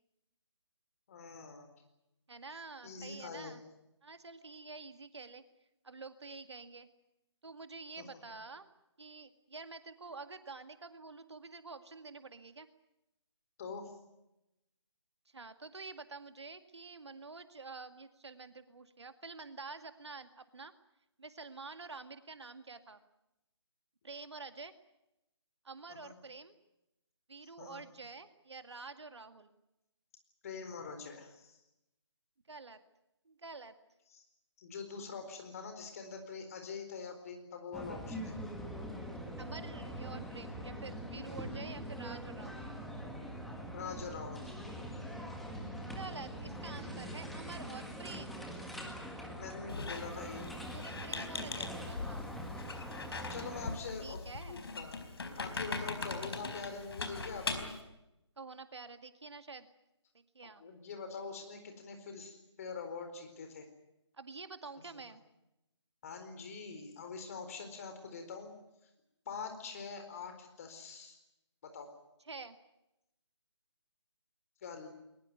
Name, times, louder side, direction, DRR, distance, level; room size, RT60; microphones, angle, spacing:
voice 1, 1.1-1.7 2.8-3.6 8.0-8.1 13.6-13.9 25.9-26.1 27.6-27.8 30.4-31.6 34.1-34.2 34.6-38.3 43.7-44.5 49.4-50.5 53.3-54.9 55.4-57.7 60.6-63.7 66.0-68.5 69.3-71.2 71.6-71.9 74.6-74.9, left 5 dB, 30° left, 6 dB, 4.3 m, -44 dB
voice 2, 2.3-3.6 4.0-5.4 5.8-6.9 7.4-8.7 9.0-12.7 15.3-20.7 21.2-23.0 24.0-24.7 25.6-26.6 27.3-29.5 32.5-32.8 33.3-33.7 39.4-42.7 45.9-48.5 50.7-52.3 54.0-54.6 55.3-55.6 58.4-59.7 60.3-60.6 64.2-65.2 72.3-72.6, right 4 dB, 65° right, 9 dB, 2.1 m, -48 dB
sound 1, 37.7-53.8, equal, ahead, 1.6 m, -43 dB
Squeak, 49.7-57.8, left 3 dB, 55° left, 4.4 m, -41 dB
21.5 x 21.0 x 9.4 m, 0.89 s
figure-of-eight pair, 160°, 15 cm